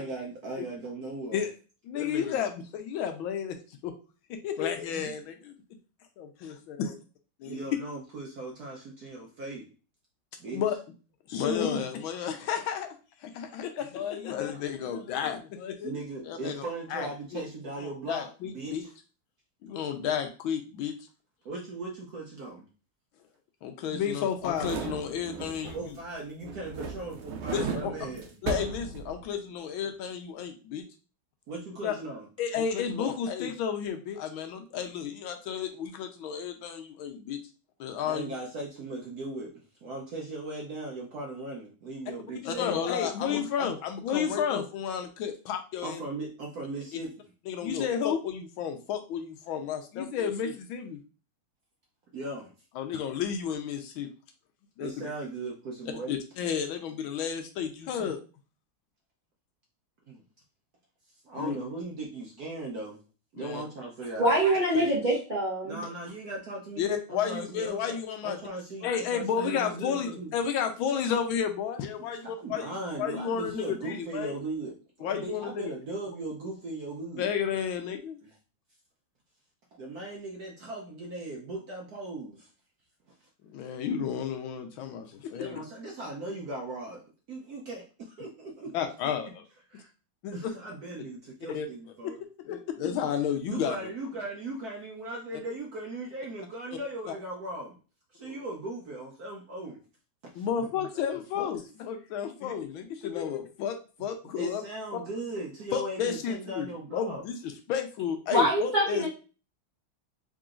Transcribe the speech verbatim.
I got, I got go nowhere. Nigga, you got, you got blade at your black ass nigga. Don't push that. You don't know push whole time shoot in your face. Bitch. But, but, uh, but, uh, boy, you that nigga gonna die. Nigga, it's funny trying to chase you down your block, bitch. bitch. You gonna die quick, bitch. What you, what you clutching on? I'm clutching on, I'm clutching on everything. four five, nigga, you can't control four five. Listen, I'm, I'm, hey, listen, I'm clutching on everything you ain't, bitch. What you clutching on? Hey, it's buku sticks hey, over here, bitch. I mean, hey, look, you gotta tell it, we clutching on everything you ain't, bitch. I ain't gotta say too much to get with it. While I'm testing your way down, your partner running. Leave your bitch. Hey, where you from? I'm where you from? From around the cut, pop your I'm from, I'm from Mississippi. Nigga don't you said who? Fuck where you from. Fuck where you from. My you said Mississippi. Yeah. Oh, they gonna leave you in Mississippi. That sound good, pussy boy. Yeah, they gonna be the last state you see. I don't know who you think you scaring though. That's what I'm trying to figure out. Why you on that nigga dick though? No, no, you ain't gotta talk to me. Yeah, why you? Yeah, why you on my? Hey, hey, boy, we got bullies. Hey, we got bullies over here, boy. Yeah, why you? Why you? Why you on the nigga dick, man? Why you on the nigga dub? You a goofy in your hood. Bag of ass nigga. The main nigga that talking get that booked out pose. Man, you the only one talking about some family. That's how I know you got robbed. You you can't. I bet you took your thing before. That's how I know you, you got it. You can't, you can't even, when I said that, you couldn't even say me, because I know your ass got robbed. See, you a goofy on seven four. Boy, fuck seven four. Fuck seven four. Nigga, you should know what fuck, fuck, it up. It sound good. To your ass that shit down your block. Oh, disrespectful. Why hey, you sucking it?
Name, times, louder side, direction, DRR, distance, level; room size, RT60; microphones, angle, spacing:
voice 1, 0.0-1.4 4.9-5.0 7.4-9.7 10.4-10.6 14.5-14.6 15.8-18.9 21.4-22.6 25.7-28.4 31.5-32.3 38.0-39.5 39.8-42.7 45.8-47.1 52.1-52.5 54.8-56.1 60.1-60.2 61.2-63.0 63.4-65.0 65.6-70.3 72.2-77.3 78.2-78.3 79.7-82.5 85.3-88.7 89.7-89.9 90.3-92.2 93.5-97.7 98.1-99.8 100.3-100.9 104.3-107.2, right 2 dB, 60° right, -1 dB, 1.0 m, -38 dB
voice 2, 1.8-3.6 3.8-3.9 4.4-5.6 6.4-6.9 7.4-7.6 10.5-10.7 11.3-12.9 13.2-15.9 16.2-16.6 16.9-17.4 17.8-18.8 19.6-20.9 23.6-26.0 27.5-27.9 28.4-30.8 31.8-32.0 32.4-37.4 37.8-38.3 42.4-46.0 47.5-51.0 52.8-54.1 54.8-55.1 56.1-58.2 61.4-61.6 63.4-63.6 64.8-64.9 66.8-68.4 68.8-72.7 73.0-74.3 75.0-75.6 77.2-78.2 83.5-85.6 88.7-89.4 90.2-90.5 91.5-91.7 92.0-92.1 92.4-93.8 97.0-97.1 98.2-98.4 100.4-104.6 105.7-109.1, left 8 dB, 75° left, 6 dB, 1.3 m, -32 dB
sound 1, 24.4-26.1 26.4-29.5 29.9-30.0, right 5 dB, 80° right, 1.5 m, -36 dB
voice 3, 64.2-65.8 108.3-109.1, right 1 dB, 35° right, -5 dB, 0.7 m, -25 dB
3.8 x 3.1 x 3.7 m, 0.34 s
omnidirectional pair, 2.4 m